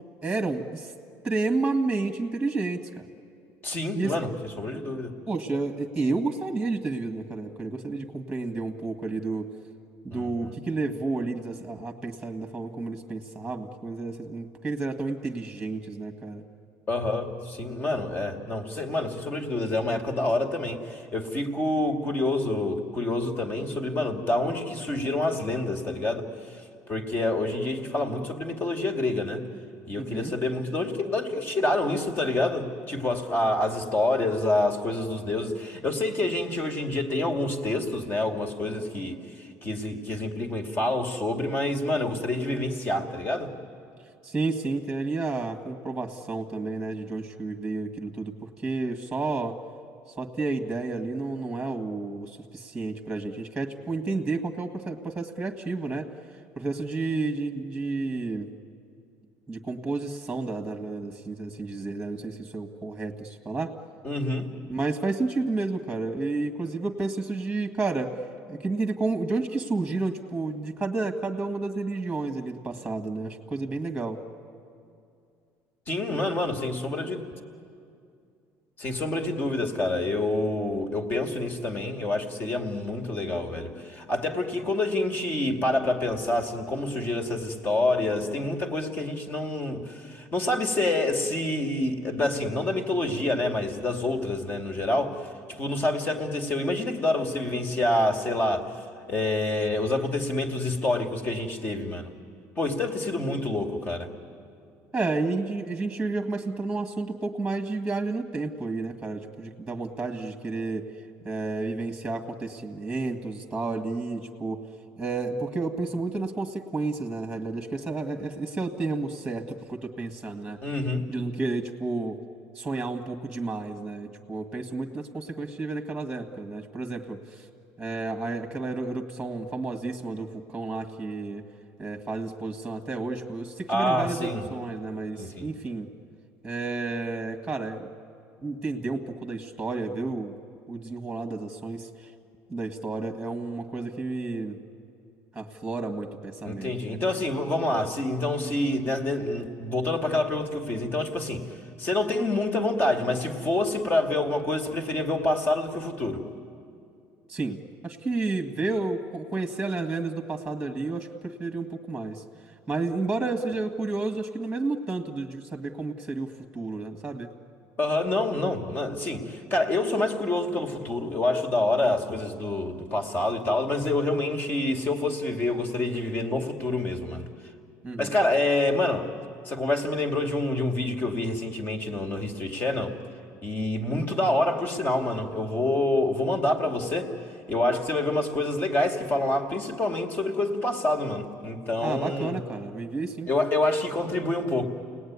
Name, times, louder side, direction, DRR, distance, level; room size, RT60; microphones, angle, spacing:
voice 1, 0.2-0.9 1.2-3.1 3.9-4.3 5.3-9.5 10.0-16.4 30.0-30.3 44.2-49.6 50.2-56.1 56.6-58.5 59.5-63.8 64.7-68.2 68.5-74.2 104.9-110.9 111.2-114.6 115.0-120.6 121.1-122.2 122.6-127.4 127.8-131.4 131.8-135.9 136.4-137.9 138.4-140.4 140.7-142.1 142.5-144.6 145.3-147.2 157.3-162.2 162.7-167.3 177.8-178.1 191.8-193.3, right 3 dB, 10° right, 5 dB, 1.7 m, -31 dB
voice 2, 3.6-5.1 10.1-10.6 16.9-26.6 26.9-29.4 29.9-43.5 64.0-64.5 75.9-77.2 78.8-98.7 99.1-102.1 102.6-104.1 120.6-121.1 133.7-134.4 135.1-135.5 146.4-151.5 151.8-156.2 167.8-177.3 178.0-179.1 179.4-182.9 183.4-187.1 187.5-192.4 193.3-194.6, left 2 dB, 35° left, 4 dB, 2.5 m, -27 dB
29.5 x 19.5 x 9.6 m, 2.5 s
cardioid pair, 120°, 6 cm